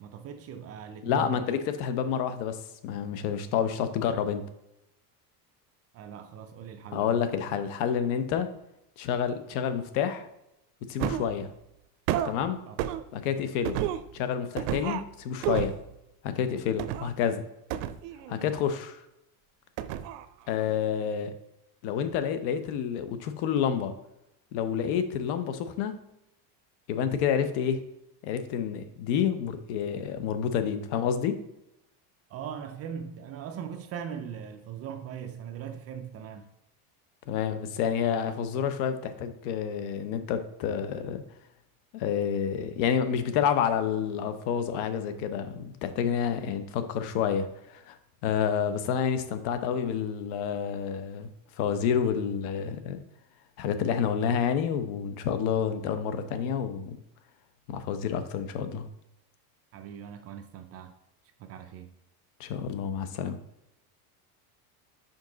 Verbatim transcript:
ما طفتش يبقى لا، الاتنين ما انت ليك تفتح الباب مره واحده بس، ما مش مش هتقعد مش هتقعد تجرب انت. آه لا خلاص قولي الحل اقول بقى. لك الحل الحل ان انت تشغل تشغل مفتاح وتسيبه شويه، تمام؟ اه بعد كده تقفله، تشغل مفتاح تاني وتسيبه شويه، بعد كده تقفله، وهكذا. بعد كده تخش. آه لو انت لقيت لقيت ال... وتشوف كل لمبه، لو لقيت اللمبه سخنه يبقى انت كده عرفت ايه، عرفت ان دي مر... آه، مربوطه دي. انت فاهم قصدي؟ اه انا فهمت، انا اصلا ما كنتش فاهم ال- الفزوره كويس، انا دلوقتي فهمت تمام. تمام، بس يعني هي فزوره شويه، بتحتاج آه، ان انت ت... آه، يعني مش بتلعب على الألفاظ أو حاجة زي كده، بتحتاج إن هي يعني تفكر شوية. آه، بس أنا يعني استمتعت قوي بالفوازير والحاجات اللي احنا قلناها يعني، وإن شاء الله نتقابل مرة تانية ومع فوازير أكتر إن شاء الله. حبيبي انا كمان استمتعت، اشوفك على خير. إن شاء الله، مع السلامة.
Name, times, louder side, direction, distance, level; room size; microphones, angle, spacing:
voice 1, 0.0-1.6 5.9-7.2 12.6-12.8 13.3-13.6 32.3-36.5 59.7-60.9 61.4-61.9, right 8 dB, 35° right, 0.4 m, -40 dB
voice 2, 1.0-2.6 2.8-4.4 6.9-8.5 9.0-10.3 10.9-11.5 12.2-12.6 13.1-13.8 14.1-15.7 16.2-17.4 18.3-19.0 20.5-21.3 21.8-23.9 24.5-26.0 26.9-27.8 28.2-31.4 37.3-41.2 41.9-48.0 48.2-51.3 51.6-53.0 53.6-57.0 57.7-58.9 62.4-63.4, left 8 dB, 70° left, 0.8 m, -29 dB
sound 1, 11.0-11.4 12.1-12.3 12.8-13.0 13.6-14.1 14.6-15.1 15.4-15.8 16.8-17.1 17.7-18.5 19.8-20.3 20.6-20.7, right 11 dB, 85° right, 0.6 m, -31 dB
5.3 x 5.1 x 3.9 m
supercardioid pair, 135°, 47 cm